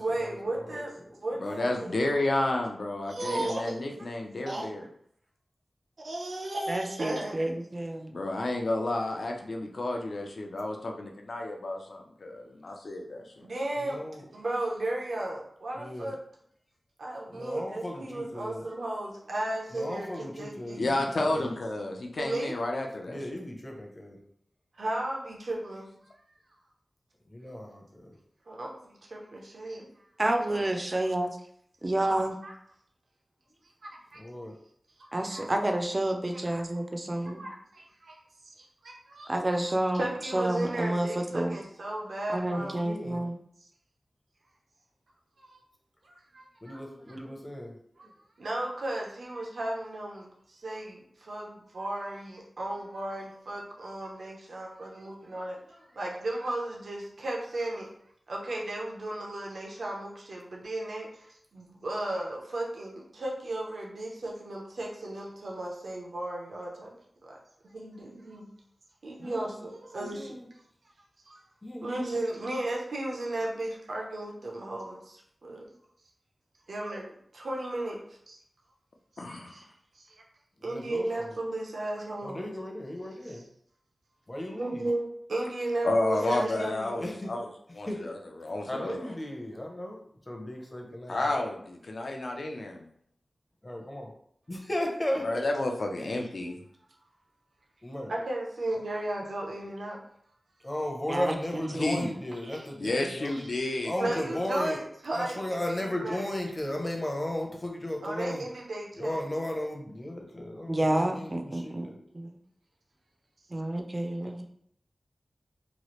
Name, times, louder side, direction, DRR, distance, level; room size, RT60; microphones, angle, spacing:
voice 1, 0.0-2.1 3.1-4.1 4.5-4.7 6.0-7.4 13.4-14.0 14.3-16.2 17.0-21.0 22.2-22.5 24.8-25.9 28.5-29.9 30.5-30.7 32.0-32.1 32.4-32.5 33.8-34.2 35.0-35.5 37.4-38.2 38.4-39.3 39.9-42.9 43.6-43.7 45.4-45.6 46.0-46.8 47.1-47.3 48.0-48.1 48.4-55.6 55.9-57.9 58.3-66.9 67.2-67.4 67.7-68.5 69.0-70.4 71.2-71.4 71.8-75.7 76.7-78.0 78.3-78.4 79.3-79.6 79.9-80.2 80.6-82.5 83.2-83.4 84.6-86.9 98.1-100.0 102.3-102.7 103.2-103.4 104.0-106.3 108.0-109.2, right 1 dB, 80° right, -2 dB, 0.6 m, -35 dB
voice 2, 1.4-4.9 8.1-13.4 20.7-23.4 79.2-79.6 85.8-89.1 91.1-92.9 95.2-96.6 101.7-102.2 102.8-104.3, left 2 dB, 70° left, 2 dB, 0.5 m, -31 dB
voice 3, 6.7-8.1 30.2-31.4 31.8-32.4 35.1-37.4 39.3-40.1 40.3-41.6 42.3-43.4 101.1-102.0 110.7-111.9 112.1-112.3 113.5-114.4, right 1 dB, 30° right, 4 dB, 0.4 m, -29 dB
voice 4, 13.8-14.2 15.8-16.1 17.3-18.6 19.7-21.3 23.1-24.2 27.3-27.8 34.2-34.5 42.8-43.2 46.6-47.7 55.4-55.5 69.2-69.4 70.0-70.4 71.6-72.0 80.7-81.1 82.2-83.4 84.3-84.8 87.0-87.3 87.9-88.0 88.7-91.2 93.6-94.1 94.5-95.2 97.8-98.1 100.6-103.5 103.8-104.8 105.1-108.5 109.0-112.0, left 1 dB, 25° left, 1 dB, 0.6 m, -35 dB
3.0 x 2.4 x 3.0 m, 0.68 s
wide cardioid pair, 95°, 0 cm